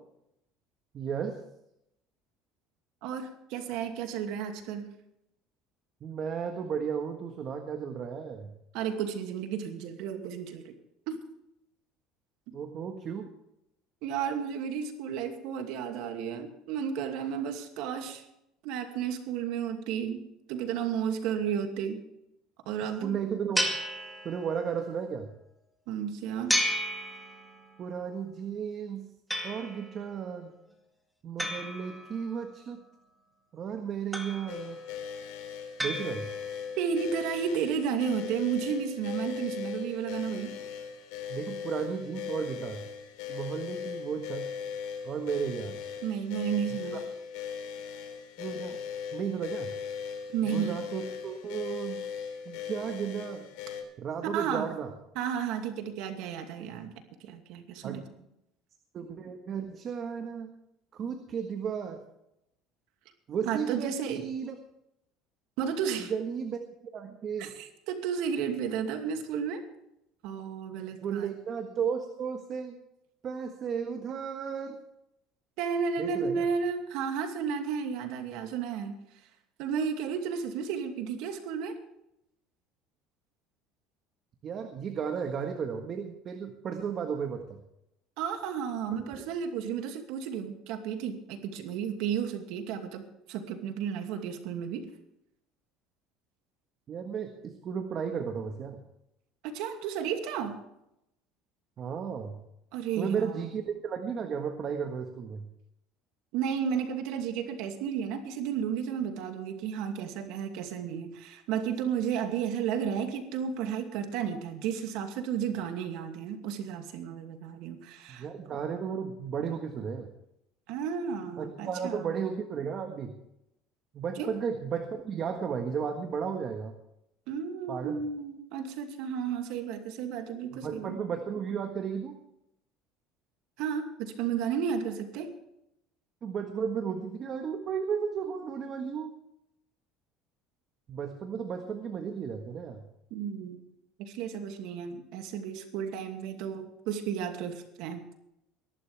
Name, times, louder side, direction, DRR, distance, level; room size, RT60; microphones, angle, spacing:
voice 1, 0.9-1.4 6.0-8.5 12.5-13.3 22.8-23.7 24.2-25.3 27.8-29.1 29.4-30.6 31.2-32.8 33.5-34.8 35.8-36.3 41.3-42.8 43.3-44.5 45.0-45.8 46.7-47.0 48.4-48.8 49.1-49.7 50.4-52.0 52.4-53.5 54.0-54.9 57.8-58.0 58.9-60.5 60.9-62.0 63.3-64.5 66.1-66.6 66.9-67.5 71.0-72.7 73.2-74.8 76.0-76.5 84.4-87.6 88.9-89.2 96.9-98.8 101.8-102.4 103.0-105.5 118.1-120.1 121.4-123.1 123.9-126.7 127.7-128.0 130.6-132.2 136.2-139.1 140.9-142.8, right 7 dB, 35° right, 5 dB, 1.5 m, -34 dB
voice 2, 3.0-4.9 8.7-10.7 11.1-11.2 14.0-18.2 18.6-22.0 22.7-23.1 25.9-26.6 36.8-40.5 46.0-47.0 50.3-50.8 54.3-54.7 55.2-56.9 57.2-58.0 63.4-64.2 65.6-66.1 67.4-69.6 70.2-71.3 75.6-78.9 79.6-81.8 88.2-93.0 93.3-94.9 99.4-100.6 102.7-103.5 106.3-118.3 120.7-122.1 124.2-124.3 127.3-131.0 133.6-135.3 143.1-143.6 144.0-148.2, right 7 dB, 70° right, 5 dB, 2.5 m, -33 dB
sound 1, 23.6-24.8 26.5-27.8 29.3-30.0 31.4-32.5 34.1-34.8 35.8-36.7, equal, 5° right, 2.1 m, -33 dB
sound 2, 34.5-53.8, left 7 dB, 90° left, 3.7 m, -39 dB
22.5 x 12.0 x 3.5 m, 0.81 s
cardioid pair, 145°, 0 cm